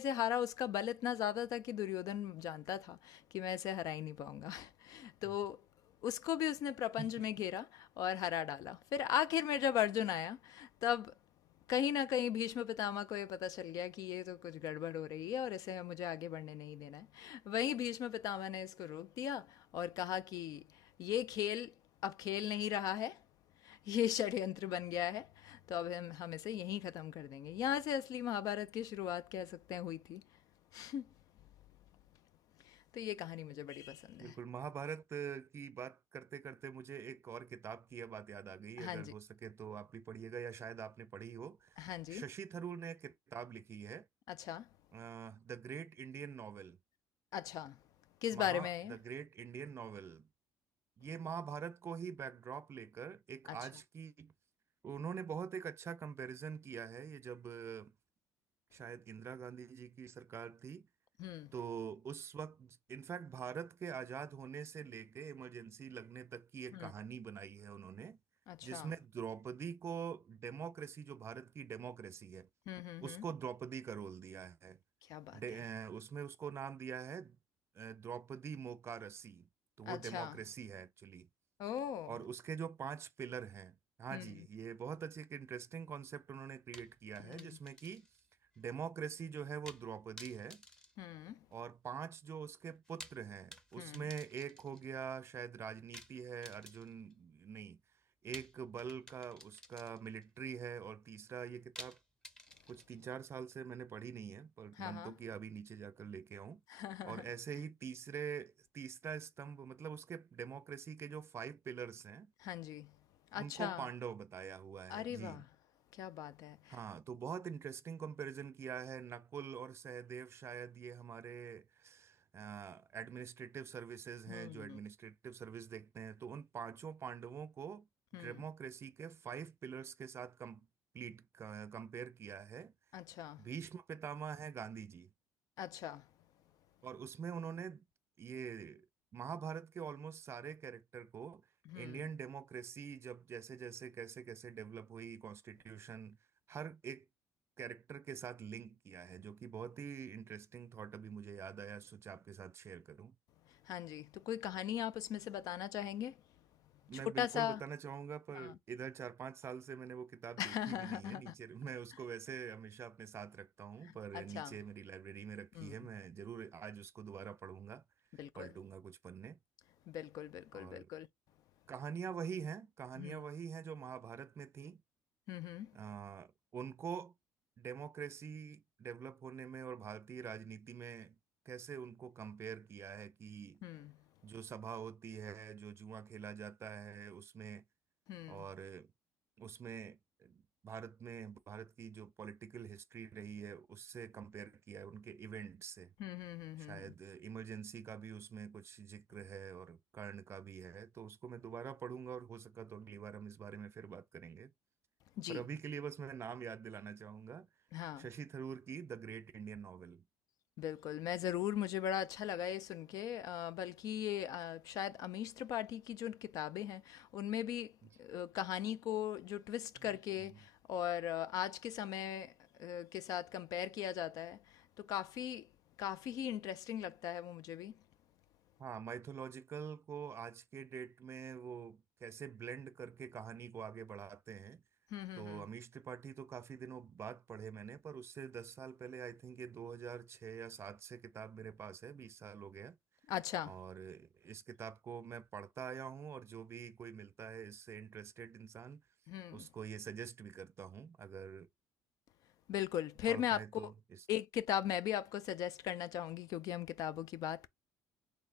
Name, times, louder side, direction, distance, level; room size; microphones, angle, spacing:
voice 1, 0.0-5.6 6.0-11.1 11.7-20.6 21.0-21.7 22.0-23.2 23.6-30.2 30.7-31.1 32.7-34.3 38.8-39.1 41.8-42.2 44.3-44.7 47.3-47.7 48.2-49.0 53.5-53.6 61.2-61.5 66.7-66.9 68.5-68.9 72.7-73.2 75.1-75.4 79.9-80.4 81.6-82.1 84.1-84.3 87.2-87.5 91.0-91.4 93.8-94.0 104.8-105.1 106.7-107.2 112.4-112.9 113.3-113.8 114.9-115.4 116.0-116.8 124.3-124.8 128.1-128.3 132.9-133.4 135.6-136.0 141.7-142.0 153.7-156.1 156.9-157.6 158.4-158.5 160.4-161.3 164.1-164.5 165.6-165.7 168.2-168.5 169.9-171.1 173.0-173.2 175.3-175.7 183.6-183.9 188.1-188.4 196.0-196.8 205.2-205.4 207.7-208.1 210.6-217.7 218.0-222.3 222.6-224.4 224.8-225.5 225.8-227.8 234.9-235.4 243.1-243.5 249.1-249.5 252.5-253.4 254.1-257.5, left 10 dB, 65° left, 0.4 m, -38 dB
voice 2, 34.2-44.1 44.9-46.8 48.3-50.3 51.0-54.3 54.8-57.9 58.7-60.9 61.5-68.2 68.6-72.5 73.0-74.8 75.3-77.4 77.7-79.5 79.8-81.3 82.1-88.1 88.6-90.6 91.5-97.8 98.2-102.0 102.7-106.6 107.0-112.3 113.4-115.5 116.7-127.9 128.1-130.7 130.9-132.7 133.4-135.1 136.8-137.8 138.2-138.9 139.1-141.4 141.8-146.2 146.5-147.0 147.6-153.1 156.9-167.8 168.3-169.4 170.5-170.9 171.7-174.8 175.7-177.1 177.6-181.2 181.5-183.6 184.2-187.6 188.3-188.9 189.4-195.9 196.6-204.5 205.3-207.5 208.0-210.0 217.8-217.9 219.8-220.4 228.6-234.6 235.1-242.8 243.4-248.8 249.3-251.5 253.1-254.1, right 7 dB, 40° right, 0.5 m, -46 dB
sound 1, 86.7-88.2 88.5-88.6 89.6-89.9 90.2-91.7 92.7-94.9 95.9-97.1 98.3-100.2 101.7-103.1, left 1 dB, 10° left, 0.7 m, -54 dB
4.1 x 3.1 x 2.7 m
supercardioid pair, 90°, 7 cm